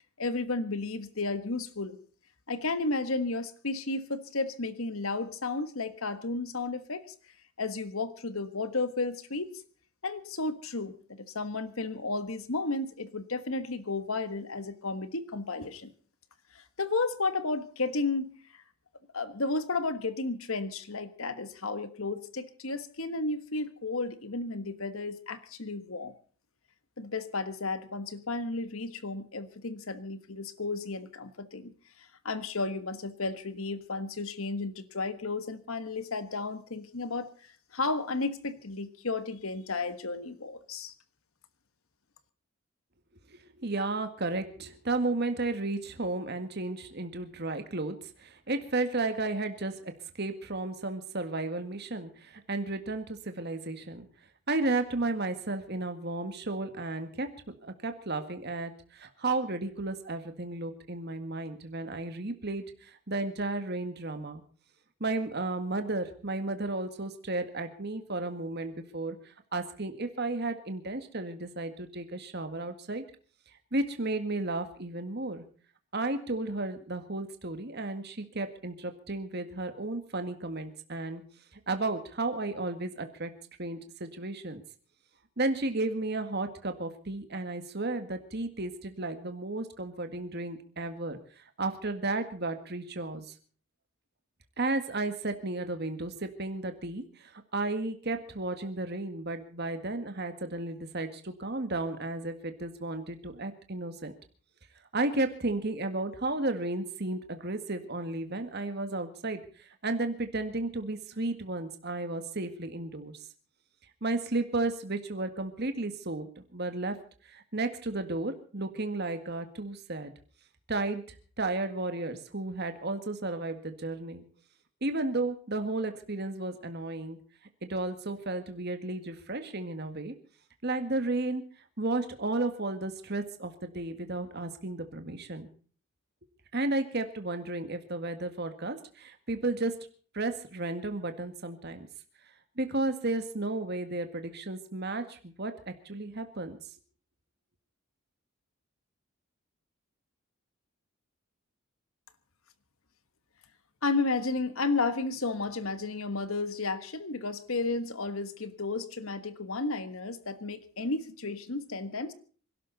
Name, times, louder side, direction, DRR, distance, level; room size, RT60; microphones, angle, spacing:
voice 1, 0.2-2.0 2.5-7.0 7.6-9.6 10.0-15.9 16.5-18.6 19.1-26.1 27.0-31.7 32.2-40.9 153.8-162.1, left 3 dB, 75° left, 12 dB, 1.4 m, -33 dB
voice 2, 43.3-54.1 54.5-57.3 57.6-64.4 65.0-73.0 73.7-75.4 75.9-81.2 81.7-83.3 83.6-84.6 85.4-93.3 94.6-104.1 104.9-109.4 109.8-113.2 114.0-117.0 117.3-120.1 120.7-121.0 121.4-124.2 124.8-127.2 127.6-130.1 130.6-131.4 131.8-135.5 136.5-139.7 140.1-141.9 142.6-146.6, right 2 dB, 50° right, 8 dB, 1.8 m, -33 dB
26.5 x 12.0 x 4.1 m, 0.42 s
head